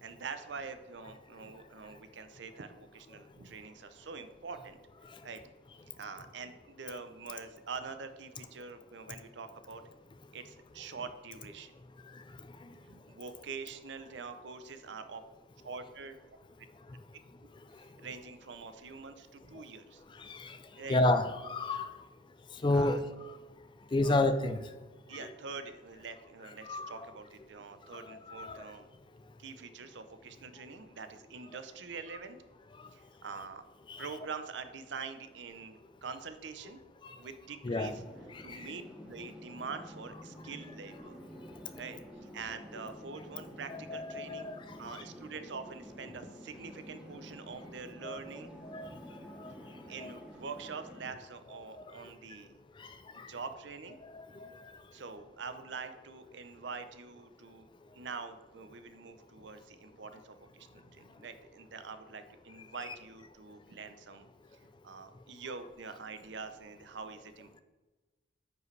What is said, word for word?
And that's why you know, uh, we can say that vocational trainings are so important, right? Uh, and there was another key feature, you know, when we talk about it's short duration. Vocational uh, courses are of shorter, ranging from a few months to two years, right? Yeah. Uh, So these are the things. yeah, third, uh, let, uh, let's talk about the uh, third and fourth uh, key features of vocational training, that is industry relevant. Uh, Programs are designed in consultation with Yeah. degrees to meet the demand for skilled labor, right? And the fourth one, practical training. Uh, students often spend a significant portion of their learning in workshops, labs, or on the job training. So I would like to invite you to now uh, we will move towards the importance of vocational training, right? And then I would like to invite you to lend some uh, your, your ideas and how is it important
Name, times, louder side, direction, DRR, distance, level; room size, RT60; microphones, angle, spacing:
voice 1, 0.0-4.8 5.2-5.4 5.9-9.8 10.3-11.7 12.7-15.2 15.6-16.1 17.8-20.0 20.7-21.0 22.5-23.0 24.0-24.3 25.0-28.9 29.4-32.4 32.9-33.7 34.0-36.8 37.2-38.0 38.4-38.8 39.1-41.2 41.8-44.5 44.8-48.5 49.9-52.6 53.1-54.0 54.3-54.4 54.9-57.7 57.9-64.3 64.8-67.6, right 5 dB, 70° right, 10 dB, 0.6 m, -45 dB
voice 2, 20.2-20.6 20.9-21.9 22.6-23.0 23.9-24.6 26.7-26.9 27.9-28.6 33.9-34.0 37.0-37.1 37.6-38.0 38.5-38.7 43.7-44.6 48.0-48.2 48.6-48.9 49.4-49.5 50.0-50.1 52.8-52.9 53.2-53.3 54.0-54.7, left 2 dB, 25° left, 10 dB, 0.3 m, -31 dB
sound 1, 38.0-51.1, equal, 5° right, 1.0 m, -50 dB
9.4 x 4.9 x 3.2 m, 1.2 s
head